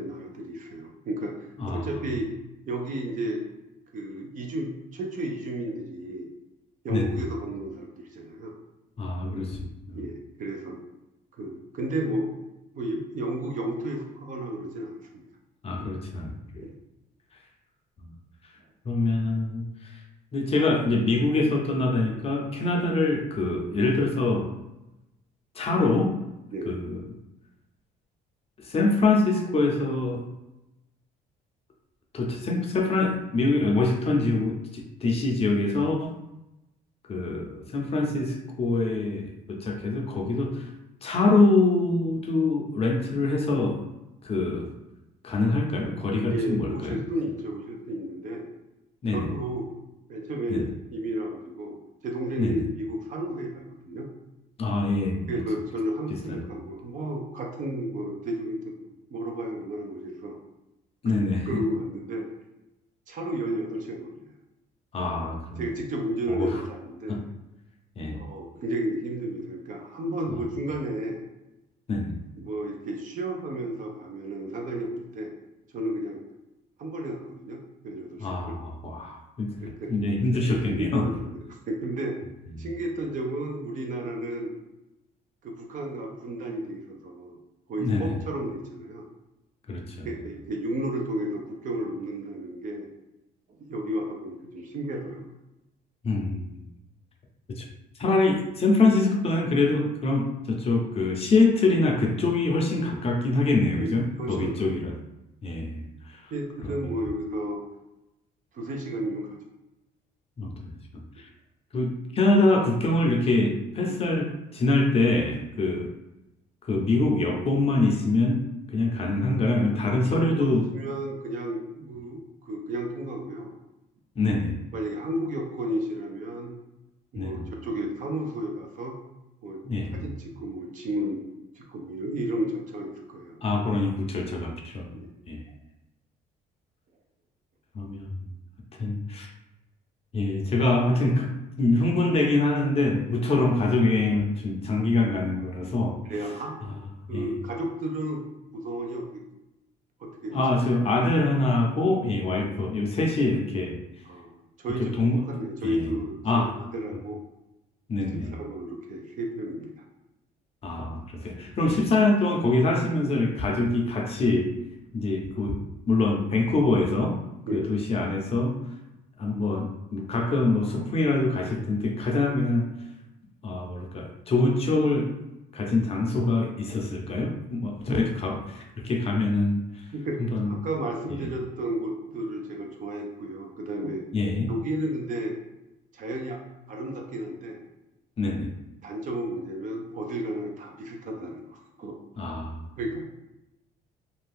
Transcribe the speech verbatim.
나라들이 있어요. 그러니까 아. 어차피 여기 인제 그 이주 최초의 이주민들이 네네. 영국에서 건너온 사람들이잖아요. 아 그럴 수 있죠. 예. 그래서 그 근데 뭐 뭐 이 영국 영토에 속하거나 그러진 않습니다. 아 그렇진 않고. 예. 아 그러면은 근데 제가 이제 미국에서 떠나다니까 캐나다를 그 예를 들어서 차로 네. 그 샌프란시스코에서 도착 샌 샌프란 미국의 워싱턴 지구 지 디씨 지역에서 그 샌프란시스코에 도착해서 거기서 차로도 렌트를 해서 그 가능할까요? 거리가 좀 예. 오실 멀까요? 수는 있죠. 오실 수 있는데 네네. 저도 맨 처음에 네네. 이민을 와 가지고 제 동생이 네네. 미국 산호세에 살거든요. 아 예. 그래서 그렇죠. 저는 한국 비슷하죠. 생각하고 뭐 같은 뭐 대륙인데 멀어봐야 얼마나 멀겠어. 그러고 네네. 갔는데 차로 열여덟 시간 걸려요. 아 제가 직접 그럼 운전을 해서 갔는데 어 예. 어 굉장히 힘듭니다. 그러니까 한 번 뭐 아. 중간에 네네. 뭐 이렇게 쉬어가면서 가면은 상관이 없는데 저는 그냥 한 번에 갔거든요, 열여덟 시간을. 아 와 그 그러니까 굉장히 힘드셨겠네요. 네 근데 음. 신기했던 점은 우리나라는 그 북한과 분단이 돼 있어서 거의 네네. 섬처럼 돼 있잖아요. 그렇죠. 그러니까 이렇게 육로를 통해서 국경을 넘는다는 게 여기 와서 보니까 좀 신기하더라고요. 음. 그쵸. 차라리 샌프란시스코보다는 그래도 그럼 저쪽 그 시애틀이나 그쪽이 훨씬 가깝긴 하겠네요. 그죠? 훨씬 거기 쪽이라. 가깝죠. 예. 시애틀은 뭐 그러면 여기서 두세 시간이면 가죠. 어 두세 시간. 그 캐나다 국경을 이렇게 패스할 지날 때 그 그 미국 여권만 있으면 그냥 가능한가요? 아니면 다른 여권 서류도 있으면 그냥 뭐 그 그냥 통과하고요. 네네. 만약에 한국 여권이시라면 뭐 네네. 저쪽에 사무소에 가서 뭐 예. 사진 찍고 뭐 지문 찍고 뭐 이런 이런 절차가 있을 거예요. 아 그런 입국 절차가 필요하고. 예. 예. 그러면 하여튼 예 제가 하여튼 그 흥분되긴 하는데 모처럼 가족 여행은 좀 장기간 가는 거라서 그래요? 아 아 그 예. 가족들은 구성원이 어떻게 어떻게 아 되시나요? 저 아들 하나하고 이 와이프 요 셋 이 이렇게 아 저희 그쪽 집도 동 똑같네요. 예. 저희도 저 아. 아들하고 네네. 집사하고 이렇게 세 명입니다. 아 그러세요. 그럼 십사 년 동안 거기 사시면서 이렇게 가족이 같이 인제 그 물론 밴쿠버에서 그 네. 도시 안에서 한번 뭐 가끔 뭐 소풍이라도 가실 텐데 가장 그냥 어 뭐랄까 좋은 추억을 가진 장소가 있었을까요? 뭐 저희도 가 그렇게 가면은 그러니까 한번 아까 예. 말씀드렸던 곳들을 제가 좋아했고요. 그다음에 예. 여기는 근데 자연이 아 아름답긴 한데 네네. 단점은 뭐냐면 어딜 가나 다 비슷하다는 거. 아. 그러니까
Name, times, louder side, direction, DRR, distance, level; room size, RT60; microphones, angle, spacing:
voice 1, 0.0-1.4 1.7-2.3 2.7-3.4 3.9-6.3 6.8-8.5 9.9-10.8 11.4-12.3 12.7-15.2 16.6-16.7 26.5-26.8 46.3-48.5 49.1-49.7 50.1-54.1 55.3-60.4 61.5-62.3 63.1-64.3 65.6-67.2 68.1-71.2 72.4-75.3 75.7-76.2 76.8-78.5 79.6-81.2 81.7-82.2 82.6-84.6 85.4-87.4 87.7-89.0 90.0-92.9 93.6-95.2 103.8-104.5 106.3-107.6 108.5-109.4 119.9-120.5 120.7-123.5 124.7-126.5 127.1-129.0 129.4-129.6 129.9-131.2 131.6-133.5 134.9-135.1 143.3-143.4 146.0-146.8 147.1-149.3 150.0-150.4 154.0-154.9 155.3-157.2 158.3-159.7 167.5-167.7 179.9-184.1 184.5-185.4 185.9-186.4 186.7-187.6 188.8-192.0 192.8-193.0, right 1 dB, 50° right, 2 dB, 0.6 m, -33 dB
voice 2, 1.6-2.0 6.9-7.2 9.0-10.1 15.6-16.6 18.0-18.1 18.8-20.0 20.3-24.5 25.5-26.1 26.7-27.0 28.6-30.2 32.1-36.1 37.0-40.7 41.0-43.8 44.2-44.7 45.2-47.0 49.0-49.3 50.5-50.6 52.3-52.6 54.6-55.2 56.3-56.5 61.0-61.6 64.9-65.6 66.3-66.6 67.1-67.2 68.0-68.2 71.9-72.2 78.2-79.5 79.9-81.1 82.6-82.7 87.8-88.1 89.7-90.1 96.0-96.6 97.6-97.7 98.0-104.9 105.4-106.3 106.6-106.8 110.4-110.7 111.2-111.3 111.7-115.9 116.6-118.4 118.7-120.7 124.2-124.6 127.1-127.5 129.6-130.1 133.4-134.9 135.3-135.4 137.7-138.1 138.8-139.3 140.1-141.3 141.6-146.0 147.1-147.3 150.3-153.8 154.8-155.2 155.6-155.9 156.2-156.5 157.9-158.4 160.6-164.5 164.9-165.6 165.9-167.2 167.5-168.6 169.2-172.7 173.4-175.1 175.5-179.8 180.2-180.5 181.1-181.3 184.1-184.5 188.2-188.5 192.2-192.7, left 2 dB, 35° left, 1 dB, 0.6 m, -25 dB
2.7 x 2.2 x 3.3 m, 0.93 s
cardioid pair, 110°, 17 cm